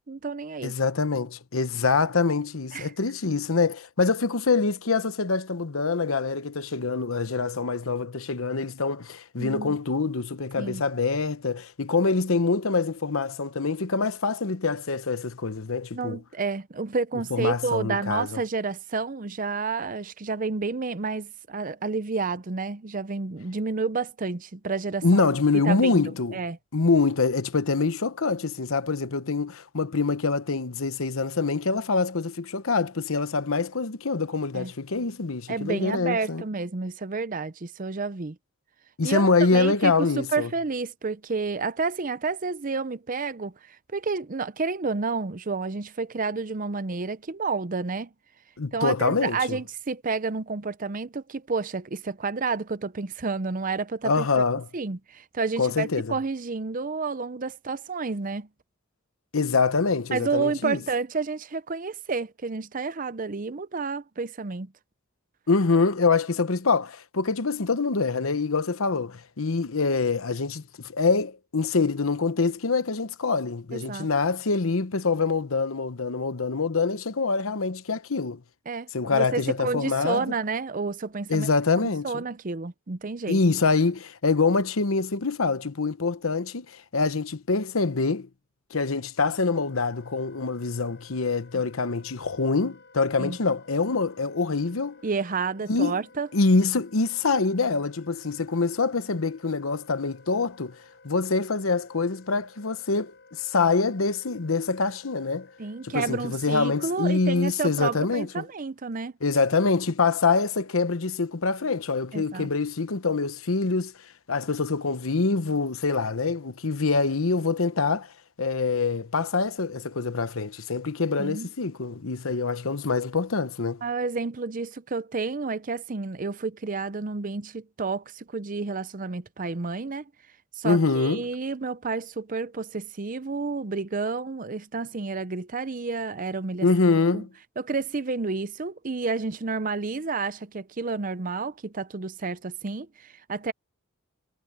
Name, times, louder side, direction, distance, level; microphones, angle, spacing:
voice 1, 0.1-0.8 2.7-2.9 9.4-9.8 10.6-10.8 15.9-25.3 25.7-26.0 26.3-26.6 34.5-34.7 35.5-38.4 39.0-48.1 48.7-54.3 54.7-58.5 60.1-64.7 73.7-74.1 78.7-81.5 82.0-83.4 93.2-93.4 95.0-96.3 105.6-109.1 112.1-112.5 121.2-121.5 123.8-130.0 130.6-136.7 137.1-137.2 137.6-143.5, right 4 dB, 40° right, 0.6 m, -30 dB
voice 2, 0.6-16.2 17.3-18.4 25.0-26.4 26.7-36.4 39.0-40.5 48.6-49.6 54.0-54.7 55.6-56.2 59.3-60.8 65.5-78.4 78.9-80.2 81.3-82.2 83.3-88.3 88.7-95.0 95.7-96.0 96.3-100.7 101.0-105.5 105.8-108.4 109.2-113.9 114.3-118.1 118.4-123.8 130.6-131.2 136.6-137.3, left 4 dB, 80° left, 0.9 m, -25 dB
Wind instrument woodwind instrument, 89.5-107.7, left 3 dB, 55° left, 4.9 m, -54 dB
head